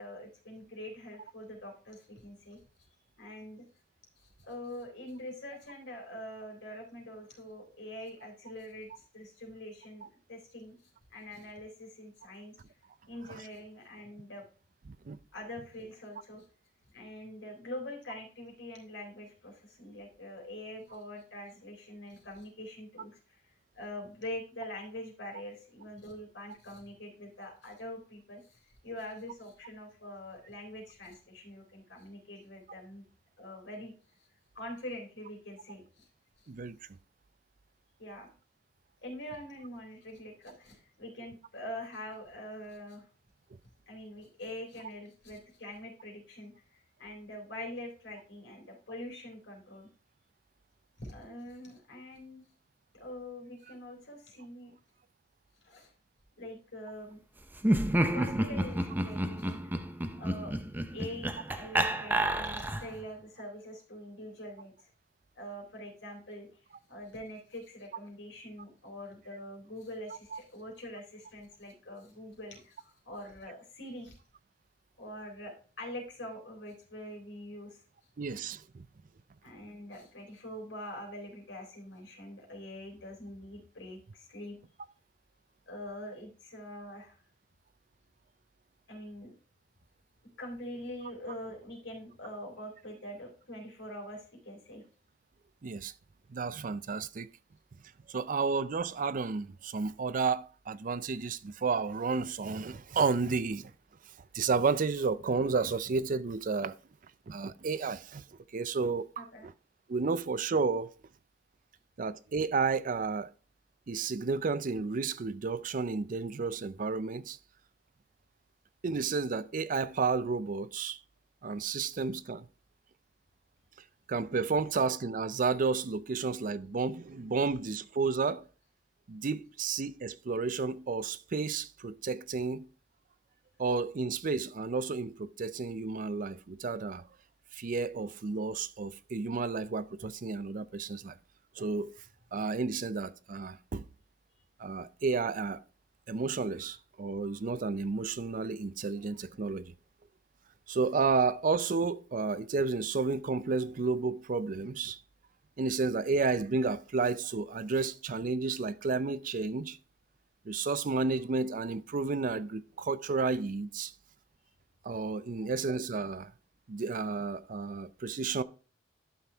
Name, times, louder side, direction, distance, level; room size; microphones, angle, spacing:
voice 1, 0.0-2.6 3.2-3.6 4.2-12.5 13.1-14.4 15.3-16.5 16.9-23.4 23.7-33.0 33.4-33.9 34.5-36.1 36.4-36.5 38.0-38.3 39.0-43.1 43.9-49.9 51.0-52.4 52.9-54.7 55.6-55.9 56.4-57.2 58.1-59.8 60.2-60.5 60.9-64.9 65.4-66.6 66.9-74.2 75.0-77.8 79.4-84.6 85.7-87.2 88.9-89.3 90.4-94.8 109.2-109.5 165.4-165.5, left 1 dB, 85° left, 3.9 m, -44 dB
Laughter, 57.6-63.0, right 1 dB, 10° right, 0.7 m, -30 dB
voice 2, 78.2-78.9 95.6-95.9 96.3-97.3 98.1-103.7 104.3-106.7 107.3-108.2 108.5-109.5 109.9-110.9 112.0-113.3 113.9-117.4 118.8-121.0 121.4-122.5 124.1-128.4 129.1-132.7 133.6-137.0 137.5-141.1 141.6-141.9 142.3-143.8 144.6-145.6 146.1-149.7 150.7-155.0 155.6-159.8 160.5-163.9 164.8-166.3 166.7-168.4, right 4 dB, 50° right, 0.5 m, -31 dB
11.5 x 6.0 x 3.5 m
head